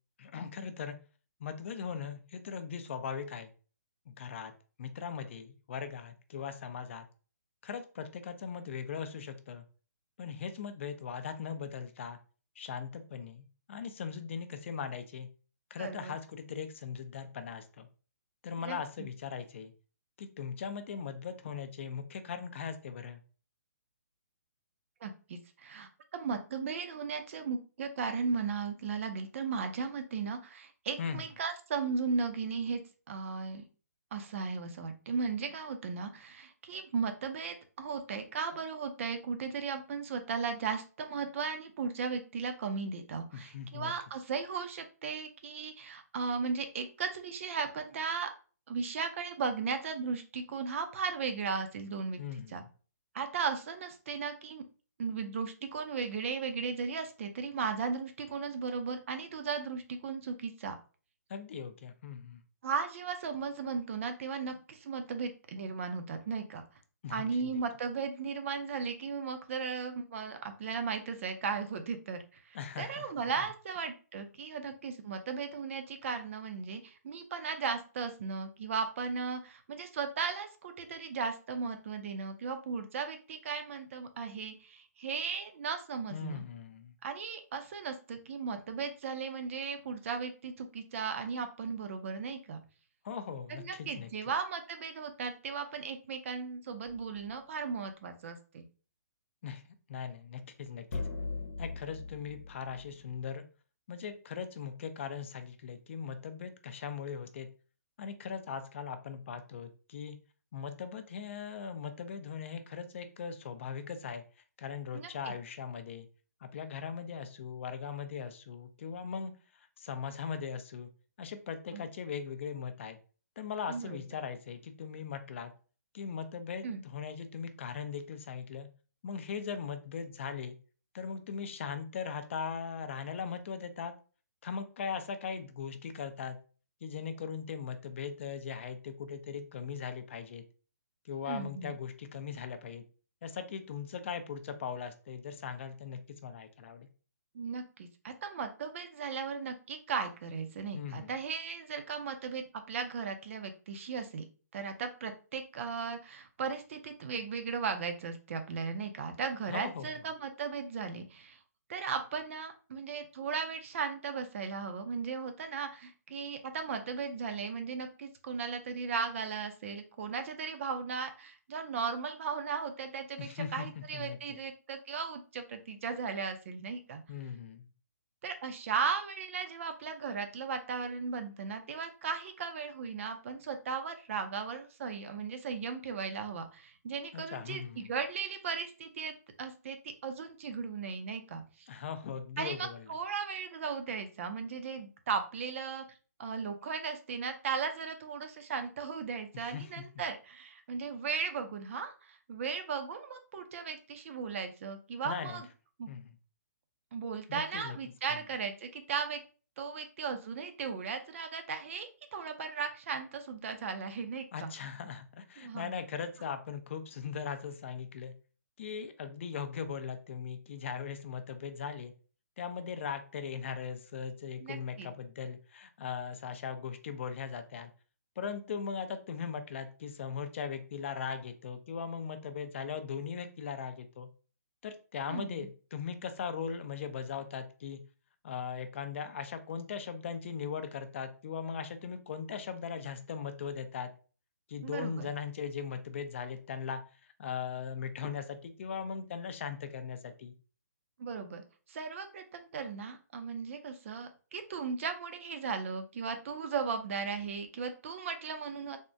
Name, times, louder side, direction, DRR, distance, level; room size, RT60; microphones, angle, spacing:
voice 1, 0.2-1.0 1.4-3.5 4.1-4.5 4.8-7.1 7.6-9.6 10.2-12.2 12.6-15.3 15.7-17.9 18.4-19.7 20.2-23.2 31.0-31.2 43.3-43.9 52.2-52.7 61.3-62.4 67.0-67.5 72.5-73.1 73.4-73.5 86.1-86.9 93.0-94.1 99.4-99.6 99.9-101.0 101.6-103.4 103.9-107.5 108.0-110.2 110.5-114.2 114.6-116.1 116.4-119.3 119.8-120.9 121.2-123.0 123.4-125.5 125.9-128.7 129.0-130.6 130.9-133.9 134.4-136.4 136.8-140.4 141.1-142.8 143.2-146.9 150.7-151.1 159.5-159.9 173.2-174.2 177.1-177.7 187.1-187.9 191.7-192.9 199.3-199.8 205.0-205.4 205.9-206.1 207.3-207.8 208.1-208.2 214.3-218.1 218.6-221.9 222.4-227.7 228.2-234.1 234.6-237.8 238.2-243.9 244.5-246.8 247.2-250.3, left 7 dB, 45° left, 9 dB, 0.4 m, -39 dB
voice 2, 15.8-16.1 18.6-18.8 25.0-32.8 33.1-33.6 34.1-48.3 48.7-52.2 52.5-52.6 53.1-54.6 55.0-60.8 62.6-66.6 67.1-86.4 87.0-92.6 93.6-98.7 114.9-115.3 121.7-121.8 123.7-124.0 126.6-126.8 141.3-141.7 147.3-154.2 154.5-161.4 161.7-177.0 178.2-189.1 189.4-191.7 192.4-195.8 196.2-205.5 205.8-205.9 206.9-209.2 209.6-214.5 215.4-215.7 224.4-224.9 235.1-235.5 244.6-245.1 251.0-251.4 251.7-258.8, right 5 dB, 50° right, 7 dB, 0.5 m, -36 dB
sound 1, 96.9-97.2 100.9-103.2, left 3 dB, 70° left, 0.8 m, -39 dB
3.5 x 2.1 x 2.6 m, 0.37 s
hypercardioid pair, 155°, 9 cm